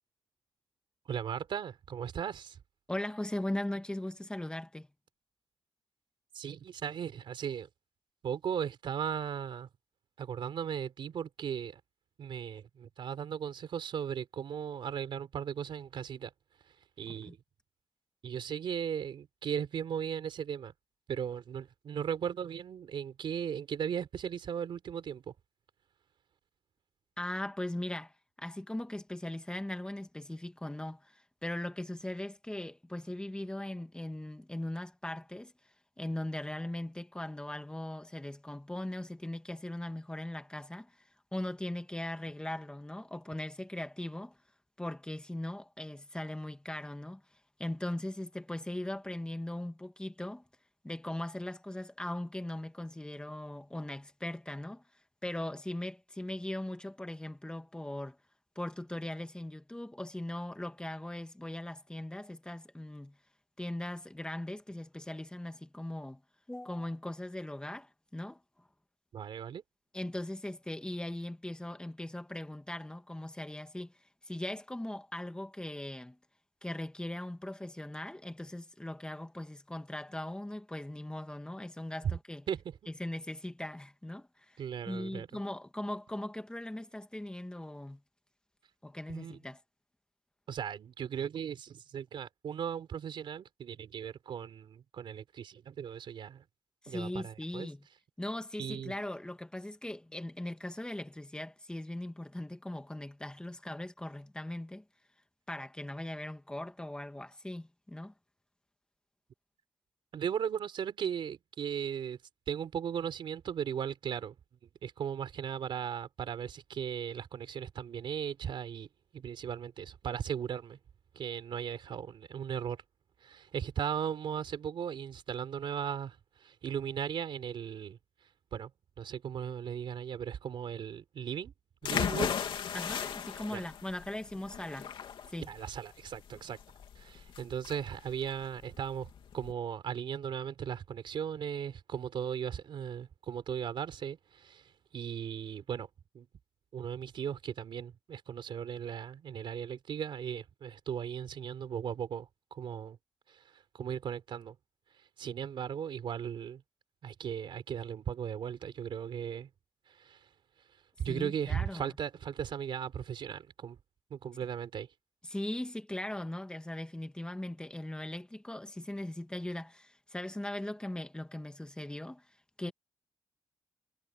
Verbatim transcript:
Hola Marta, ¿cómo estás? Hola José, buenas noches, gusto saludarte. Sí, sabes, hace poco estaba acordándome de ti porque me, me estabas dando consejos sobre cómo arreglar un par de cosas en casita. Y, y yo sé que, que eres bien movida en ese tema, pero no, no recuerdo bien en qué, en qué te habías especializado el último tiempo. Ah, pues mira, así como que especializada en algo en específico, no, pero lo que sucede es que pues he vivido en, en, en unas partes en donde realmente cuando algo se descompone o se tiene que hacer una mejora en la casa, uno tiene que arreglarlo, ¿no? O ponerse creativo, porque si no, eh, sale muy caro, ¿no? Entonces, este, pues he ido aprendiendo un poquito de cómo hacer las cosas, aunque no me considero una experta, ¿no? Pero sí me, sí me guío mucho, por ejemplo, por, por tutoriales en YouTube, o si no, lo que hago es voy a las tiendas, estas mm, tiendas grandes que se especializan así como, como en cosas del hogar, ¿no? Vale, vale. Entonces, este, y ahí empiezo, empiezo a preguntar, ¿no? ¿Cómo se haría así? Si ya es como algo que, que requiere a un profesional, entonces lo que hago pues es contrato a uno y pues ni modo, ¿no? Es un gasto que, que se necesita, ¿no? Claro, ¿Y claro. como, como, como qué problema estás teniendo o, o qué Mm, necesitas? O sea, yo creo que si se acerca uno a un profesional que tiene que ver con, con electricidad, pero eso ya, ya va Sí, para después. sí. No, sí, sí, Y claro. Lo que pasa es que en, en el caso de electricidad sí es bien importante como conectar los cables correctamente para que no vaya a haber un corto o algo así, ¿no? debo reconocer que, que tengo un poco de conocimiento, pero igual, claro, es como más que nada para, para ver si es que las conexiones están bien hechas y, y principalmente eso, para asegurarme que no haya dejado un, un error. Es que estábamos hace poco instalando nuevas iluminarias en el, bueno, no sé cómo le digan allá, pero es como el living, la sala. Ajá, así como Ya, la, bueno, acá le decimos sala. Sí. ya, la sala, exacto, exacto. Entonces había, estábamos como alineando nuevamente las conexiones, cómo todo iba a, se- eh, cómo todo iba a darse. Y bueno, uno de mis tíos, que también es conocedor en la, en el área eléctrica, eh, me estuvo ahí enseñando poco a poco cómo, cómo ir conectando. Sin embargo, igual hay que, hay que darle un poco de vuelta. Yo creo que, yo creo Sí, que claro. falta, falta esa mirada profesional, com- completamente ahí. Sí, sí, claro, ¿no? De- o sea, definitivamente en lo eléctrico sí se necesita ayuda. ¿Sabes? Una vez lo que me, lo que me sucedió,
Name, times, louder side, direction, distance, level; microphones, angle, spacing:
voice 1, 1.1-2.6 6.3-7.7 8.2-9.7 10.2-11.8 12.2-16.3 17.0-17.4 18.2-20.7 21.1-25.3 69.1-69.6 82.0-82.1 82.5-82.6 84.6-85.3 89.1-89.4 90.5-96.4 96.9-97.7 98.6-98.9 110.1-112.2 112.5-114.3 114.6-118.9 119.1-120.8 121.1-122.8 123.2-128.0 128.5-128.7 129.0-131.5 131.8-132.4 133.5-133.7 135.5-136.6 137.0-145.9 146.1-146.3 146.7-153.0 153.3-154.6 155.2-156.6 157.0-159.5 159.9-160.3 161.0-163.8 164.1-164.9, right 8 dB, 85° right, 3.8 m, -37 dB
voice 2, 2.9-4.9 17.1-17.4 27.2-28.1 28.4-35.5 36.0-40.9 41.3-44.4 44.8-47.2 47.6-50.4 50.8-54.8 55.2-58.2 58.6-63.2 63.6-66.2 66.5-68.4 69.9-73.9 74.2-76.2 76.6-82.4 82.9-84.6 84.9-88.0 88.8-89.6 96.8-97.9 98.2-104.8 105.5-108.1 132.7-134.9 135.3-135.5 161.1-161.9 165.2-172.3 172.6-172.7, left 1 dB, 10° left, 1.8 m, -39 dB
sound 1, 131.8-139.5, left 8 dB, 85° left, 2.8 m, -37 dB
wide cardioid pair, 105°, 8 cm